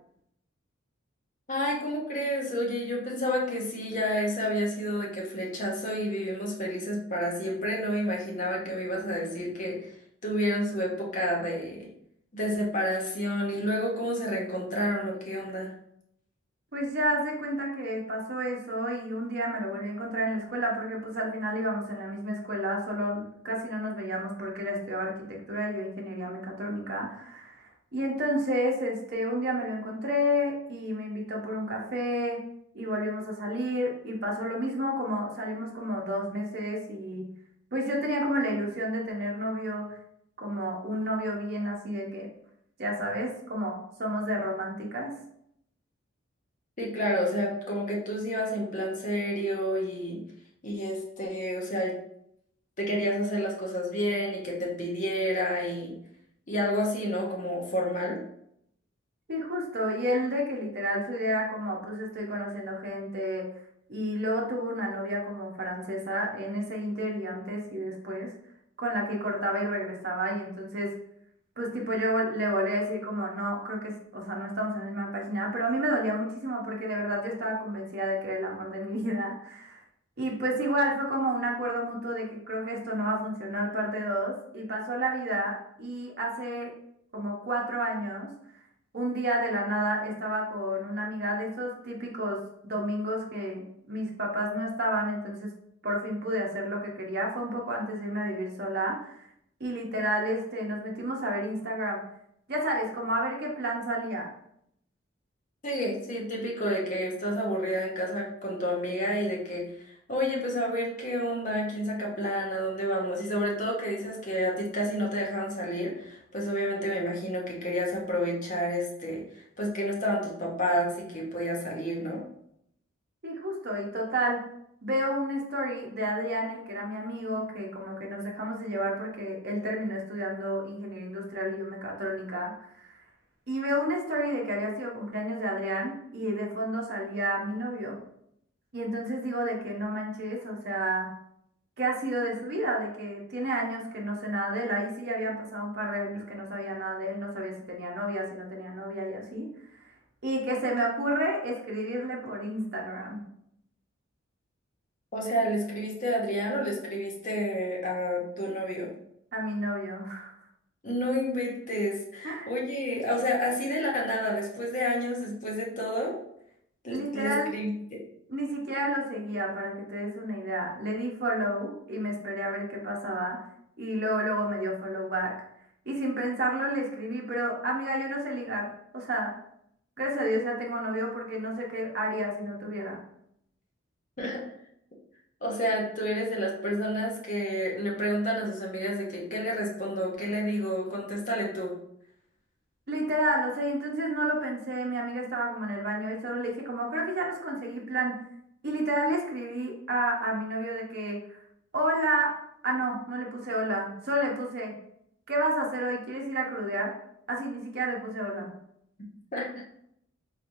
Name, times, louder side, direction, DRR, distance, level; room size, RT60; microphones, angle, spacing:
voice 1, 1.5-9.9 10.2-11.9 12.3-15.7 46.8-50.2 50.6-51.9 52.8-55.9 56.5-58.2 105.6-122.2 155.1-158.9 160.8-166.1 166.8-168.0 184.2-184.4 185.4-191.7 209.3-209.5, equal, 40° left, -2 dB, 0.9 m, -30 dB
voice 2, 16.7-32.4 32.7-37.2 37.7-40.0 40.4-42.3 42.8-45.1 59.3-63.5 63.9-68.3 68.8-70.9 71.6-79.8 80.2-86.7 87.1-88.3 88.9-92.4 92.6-95.5 95.8-99.3 99.6-102.0 102.5-104.3 123.2-124.4 124.8-133.0 133.5-138.0 138.7-141.1 141.8-149.5 150.2-153.2 159.3-160.3 162.2-162.5 166.9-167.5 168.3-173.4 173.8-175.3 175.9-178.7 178.9-179.4 180.0-183.0 192.9-198.2 198.6-201.2 201.7-202.4 202.6-204.7 205.3-206.9 207.3-208.5, right 1 dB, 50° right, -1 dB, 0.9 m, -31 dB
4.1 x 3.1 x 2.6 m, 0.72 s
head